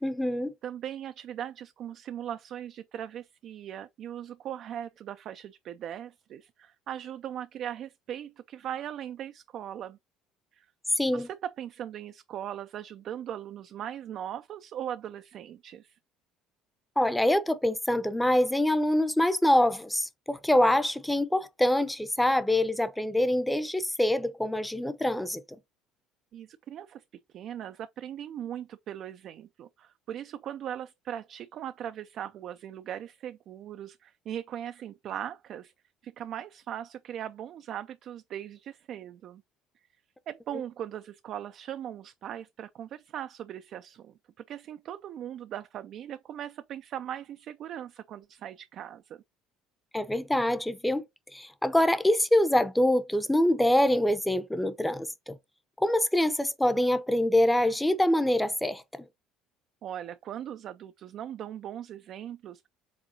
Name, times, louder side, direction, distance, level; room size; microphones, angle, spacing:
voice 1, 0.0-0.5 11.0-11.3 17.0-25.4 49.9-51.0 51.3-55.4 55.8-58.8, left 1 dB, 5° left, 0.6 m, -25 dB
voice 2, 0.6-10.0 10.5-10.7 11.1-16.0 26.3-27.0 27.3-35.7 36.0-39.4 40.3-49.2 59.8-62.7, right 10 dB, 60° right, 0.3 m, -39 dB
4.9 x 3.5 x 2.7 m
supercardioid pair, 85°, 0 cm